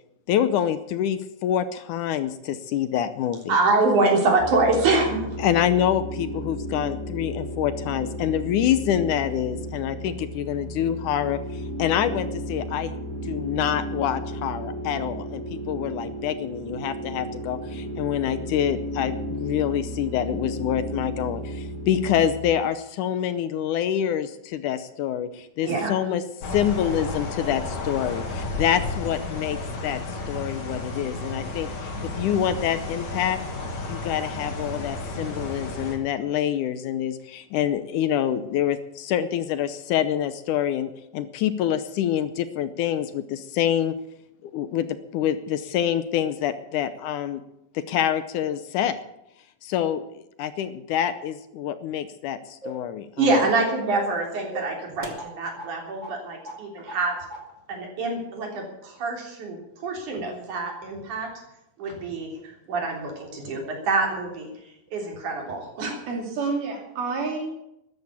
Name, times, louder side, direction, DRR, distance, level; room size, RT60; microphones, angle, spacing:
voice 1, 0.3-3.6 5.4-12.9 13.2-26.2 26.5-33.4 33.9-43.9 44.4-47.4 47.7-49.0 49.6-53.4, left 10 dB, 75° left, 12 dB, 1.9 m, -26 dB
voice 2, 3.5-5.4 25.6-25.9 53.2-57.2 57.7-61.3 61.8-64.5 64.9-66.0, right 3 dB, 55° right, 2 dB, 4.7 m, -25 dB
sound 1, 4.4-22.5, equal, 10° right, 5.8 m, -34 dB
sound 2, 26.4-36.0, left 2 dB, 50° left, 3.5 m, -32 dB
sound 3, 52.6-52.9 53.3-53.6 53.9-54.2 54.5-55.7 56.0-56.2 56.4-57.0 57.3-57.5, right 1 dB, 25° right, 0.9 m, -38 dB
voice 3, 66.1-67.5, right 4 dB, 85° right, 1 dB, 5.3 m, -28 dB
13.5 x 11.0 x 8.4 m, 0.84 s
omnidirectional pair, 4.3 m